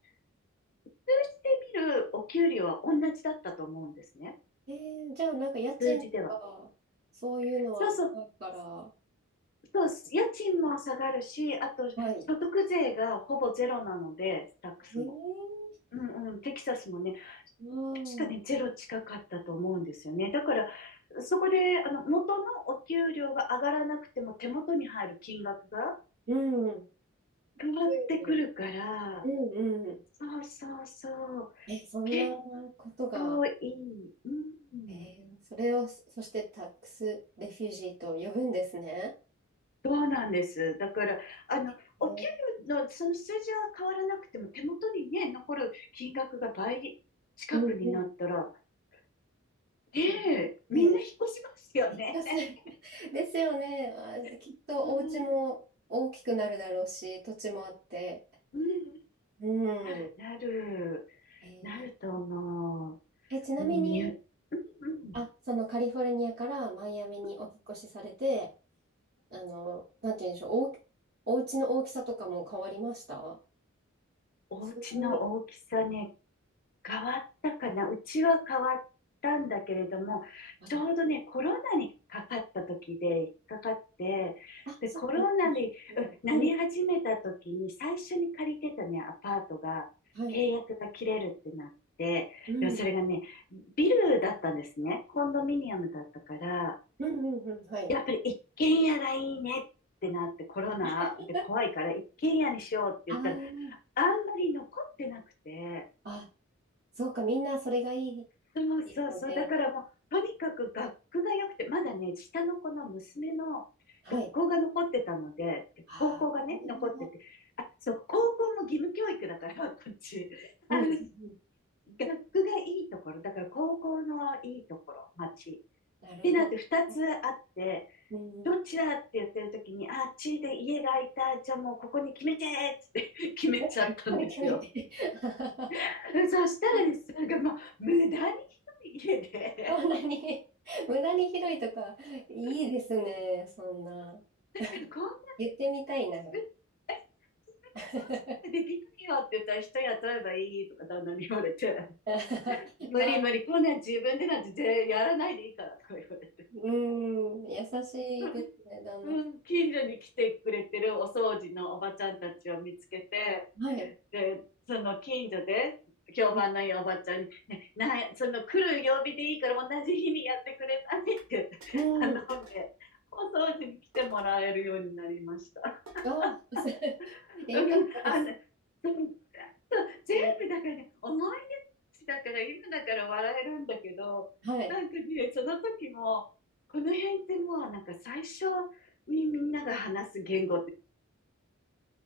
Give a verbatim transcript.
してみるお給料は同じだったと思うんですね。えー、じゃあなんか家賃と数字では。か、そういうのはそうそう。だから、そう、家賃も下がるし、あとはい。所得税がほぼゼロなので、タックえスも。ー、うんうん、テキサスもね、うん。確かにゼロ近かったと思うんですよね。だから、そこで、あの、元のお給料が上がらなくても手元に入る金額がうん。変わってくるかうら、んうん。そうそうそう、え、そんな結ことが、構いい。うん。えーそれを、そしてタックスレフュージーと呼ぶんですね。そうなんです。だから、あの、お給え料のその数字は変わらなくても、手元にね、残る金額が倍ー、う近くになんうん。ったら、ねえ、みんな引っ越しますよね。ですですよね。あ、きっとお家うん、も大きくなるだろうし、土地もあって。うん、うん。なる、なえると思う。ーえ、ちなうん、に、みうんうんあ、そのカリフォルニアからマイアミにお引っ越しされて、あの、なんて言うんでしょう、お、お家の大きさとかも変わりました？おそん家なに。の大きさね、変わったかな。うちは変わったんだけれども、ちょうどね、コロナにかかった時で引っかかって、あ、で、コそうなんですロナで、うんね。なりうん。始めた時に、最初に借りてたね、アパートが、はい。契約が切れるってなって、でもそうん。れがね、ビルだったんですね。コンドミニアムだったから、うんうんうん。はい。やっぱり一軒家がいいねってなって、コロナで怖いから一軒家にしようってあ言ったら、ーあんまり残ってなくて、あ、そうか、みんなそれがいいそうですそうそう。だかよね。らもう、とにかく学区が良くて、まだね、下の子の娘のはい。学校が残ってたので、で高ああ、校がね、残ってて、あ、そう、高校も義務教育だから、こっち。うん。あの、うん。学区がいいところ、だから高校のいいところ、町。なるほど。で、なんて二つあって、うん。どっちだって言ってる時に、あっちで家が空いた、じゃあもうここに決めてっつって決めちゃったんですよ。決めて。そしたらですなんかもう無駄に広い家で、そんなに、無駄に広いとか、いいですね、そんな。だからこんな言ってみたいな。できないよって言ったら人雇えばいいとか旦那に言われて、無理無あ、理、こんなん自分でなんて全やらないでいいからとか言われて。うん、優しいですね、旦那さうん、近所に来てくれてるお掃除のおばちゃんたちを見つけて、ん。はい。で、その近所で評判のいいおばちゃんに、ね、なその来る曜日でいいから同じ日にやってくれたねって言って頼うん。んで、お掃除に来てもらえるようになりました。あ、よかっうん、あの、たです。うん全部だからね、思い出だから今だから笑えるんだけど、はい。なんかね、その時も、この辺ってもうなんか最初にみんなが話す言語って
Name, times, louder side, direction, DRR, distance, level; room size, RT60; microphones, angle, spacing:
voice 1, 1.1-4.3 5.8-6.3 7.8-8.1 9.7-11.9 12.3-15.1 15.9-17.4 18.1-25.9 27.6-29.2 30.2-31.7 32.1-32.3 33.1-35.1 39.8-41.7 42.0-46.9 47.5-48.5 49.9-51.4 51.7-52.3 54.8-55.2 58.5-58.9 59.8-61.0 61.6-63.0 63.6-64.1 64.5-65.1 74.5-75.4 75.7-76.1 76.8-78.8 79.2-84.6 85.0-89.9 90.3-91.7 92.0-96.8 97.9-99.6 100.0-101.1 101.5-103.4 104.0-105.8 108.5-109.8 110.1-113.6 114.1-115.6 116.0-116.9 117.9-121.0 121.9-124.6 124.9-125.6 126.2-127.8 128.4-134.6 135.7-138.4 138.8-139.7 142.4-142.5 144.7-145.3 146.3-146.4 146.9-147.0 148.5-151.9 152.5-152.6 152.9-156.0 158.2-158.5 159.0-163.4 163.8-164.4 164.7-165.7 166.1-172.6 173.1-176.3 177.4-178.3 178.8-181.6 182.1-184.2 184.7-186.2 186.7-188.7 189.1-190.7, left 2 dB, 45° left, 4 dB, 0.5 m, -32 dB
voice 2, 4.7-6.0 6.4-6.7 7.2-8.9 12.0-12.3 14.9-15.7 17.6-18.3 26.3-26.9 27.9-28.3 29.2-30.0 31.7-33.4 34.9-36.7 37.0-39.1 42.0-42.2 47.5-48.0 50.1-50.2 50.7-50.9 52.1-52.5 52.8-55.6 55.9-58.2 59.4-60.1 61.4-61.9 62.1-62.2 63.3-64.1 65.1-68.5 69.3-70.8 71.3-73.4 74.9-75.2 80.6-80.8 84.7-84.8 85.1-85.2 85.9-86.5 90.1-90.4 92.5-92.8 97.0-97.9 100.8-101.4 103.1-103.7 106.0-106.3 107.0-108.2 108.9-109.4 114.0-114.3 115.9-116.2 116.7-117.0 120.7-121.3 126.0-126.5 128.1-128.5 133.6-135.7 136.7-136.9 139.7-140.4 140.7-144.2 144.6-144.9 145.4-146.4 147.7-148.4 152.1-153.2 156.5-159.2 163.6-163.9 171.7-172.2 176.0-176.3 176.6-176.9 177.5-177.6 178.0-178.2 180.1-180.3 184.4-184.8, right 2 dB, 50° right, -5 dB, 0.8 m, -34 dB
sound 1, 171.1-171.3 171.6-172.0 172.3-172.7 173.9-174.4 175.9-176.3, right 2 dB, 85° right, 0.9 m, -52 dB
2.4 x 2.4 x 2.3 m, 0.32 s
head